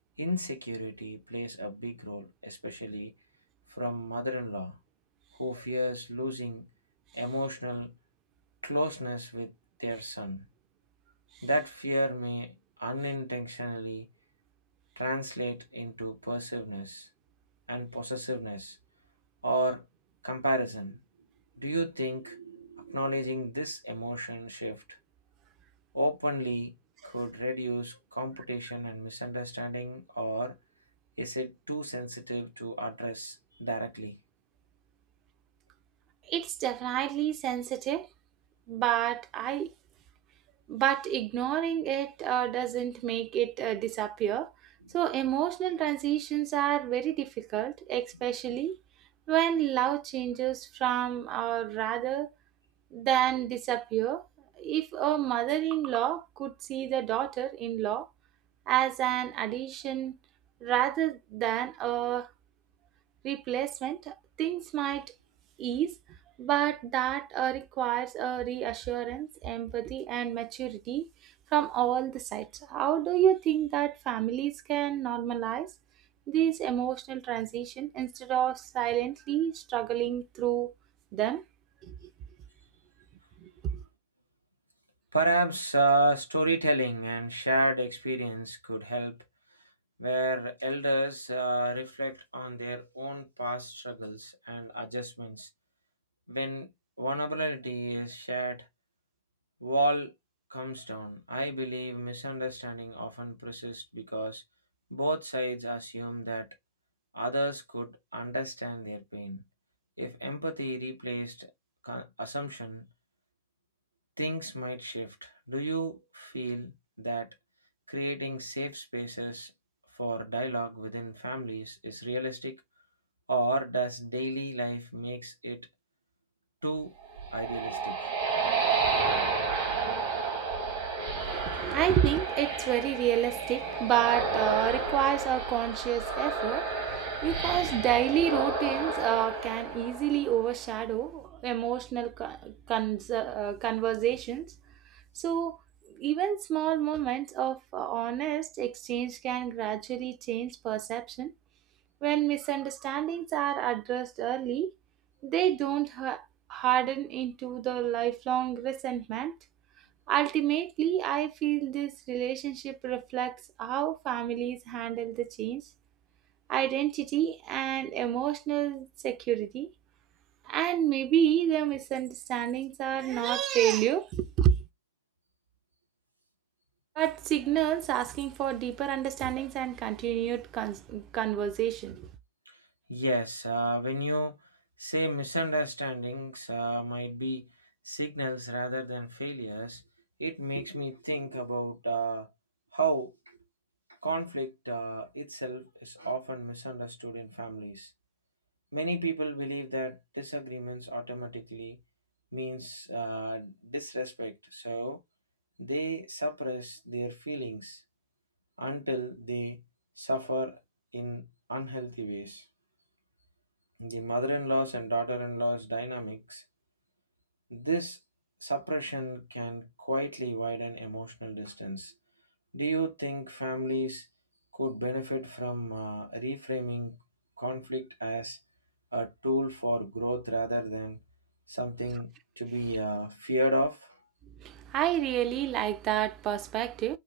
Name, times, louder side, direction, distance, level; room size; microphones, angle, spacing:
voice 1, 0.2-3.1 3.7-4.8 5.4-6.7 7.1-7.9 8.6-9.5 9.8-10.5 11.4-12.5 12.8-14.1 15.0-17.1 17.7-18.8 19.4-19.8 20.2-21.0 21.6-25.0 25.9-26.8 27.0-30.6 31.2-34.2 85.1-89.2 90.0-95.5 96.3-96.7 97.0-98.6 99.6-100.1 100.5-104.4 104.9-106.5 107.1-109.4 110.0-111.5 111.8-112.8 114.2-116.7 117.0-117.3 117.9-119.5 120.0-122.6 123.3-125.7 126.6-126.9 127.3-128.1 131.5-131.6 182.5-182.6 182.9-184.4 184.8-187.5 187.8-189.8 190.2-192.3 192.7-193.4 194.0-197.9 198.7-201.8 202.3-205.0 205.6-207.8 208.6-209.6 210.0-210.6 210.9-212.4 213.8-216.4 217.5-218.0 218.4-221.9 222.5-224.1 224.5-227.0 227.4-228.4 228.9-231.0 231.5-233.9, right 1 dB, 85° right, 0.6 m, -32 dB
voice 2, 36.3-38.1 38.7-39.7 40.7-44.5 44.9-48.8 49.3-52.3 52.9-54.2 54.6-58.1 58.7-60.1 60.6-62.3 63.2-65.1 65.6-66.0 66.4-71.1 71.5-75.7 76.3-80.7 81.1-81.4 81.8-81.9 83.4-83.8 131.2-144.5 145.2-145.6 145.9-151.3 152.0-154.7 155.2-159.3 160.1-165.6 166.5-169.7 170.5-174.6 177.0-182.1 234.4-237.0, right 11 dB, 35° right, 0.4 m, -29 dB
sound 1, 127.0-140.6, right 4 dB, 60° right, 1.3 m, -31 dB
3.5 x 2.3 x 2.8 m
figure-of-eight pair, 90°, 0 cm